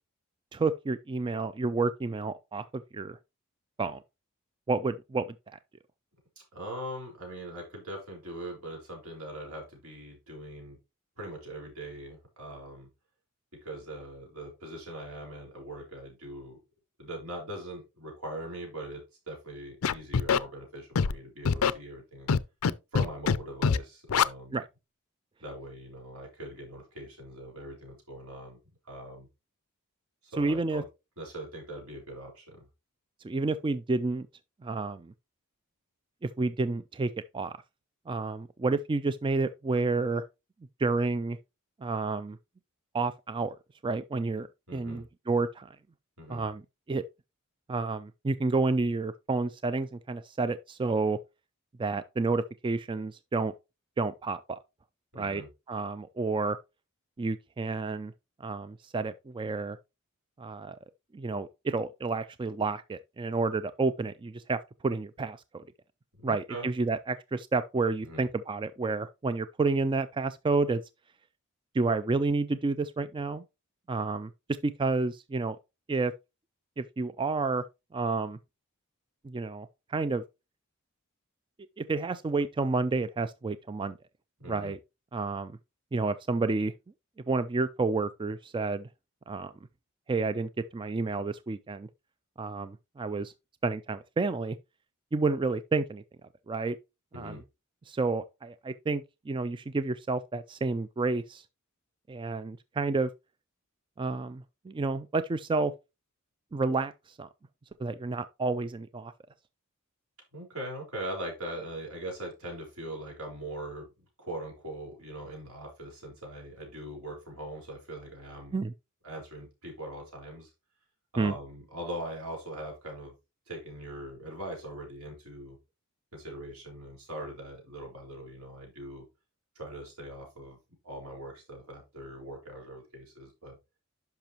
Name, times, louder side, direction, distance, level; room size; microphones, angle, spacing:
voice 1, 0.5-2.6 2.9-3.2 3.8-4.0 4.7-5.6 24.5-24.6 30.4-30.8 33.2-34.3 34.6-35.1 36.2-37.6 38.1-40.2 40.8-41.4 41.8-42.4 42.9-43.6 43.8-45.8 46.3-46.6 46.9-47.0 47.7-51.2 51.8-53.5 54.0-54.6 55.2-55.4 55.7-56.6 57.2-58.1 58.4-59.8 60.4-60.8 61.1-65.6 66.2-70.8 71.7-73.4 73.9-74.3 74.6-75.6 75.9-76.1 76.8-77.6 77.9-78.4 79.2-80.2 81.8-84.0 84.5-84.8 85.1-85.5 85.9-86.7 87.3-88.9 89.3-89.5 90.1-91.9 92.4-93.3 93.6-94.6 95.1-96.0 96.5-96.8 97.2-97.4 97.9-101.4 102.1-103.1 104.0-105.7 106.5-107.3 107.8-109.1 118.5-118.7 121.2-121.3, right 3 dB, 20° right, 0.3 m, -30 dB
voice 2, 6.4-10.8 11.2-12.9 13.6-16.6 17.0-22.3 22.9-24.6 25.4-28.6 28.8-29.3 30.3-30.9 31.2-32.7 44.7-45.0 46.2-46.5 55.1-55.5 66.1-66.7 68.0-68.3 84.4-84.7 97.1-97.4 110.3-113.9 114.2-118.6 119.0-120.5 121.1-123.1 123.5-125.6 126.1-129.0 129.5-130.6 130.8-133.6, right 1 dB, 75° right, 4.5 m, -41 dB
Scratching (performance technique), 19.8-20.4 21.0-21.1 21.5-21.7 22.3-22.7 23.0-23.4 23.6-23.8 24.1-24.2, left 6 dB, 70° left, 0.5 m, -23 dB
10.5 x 5.9 x 2.9 m
head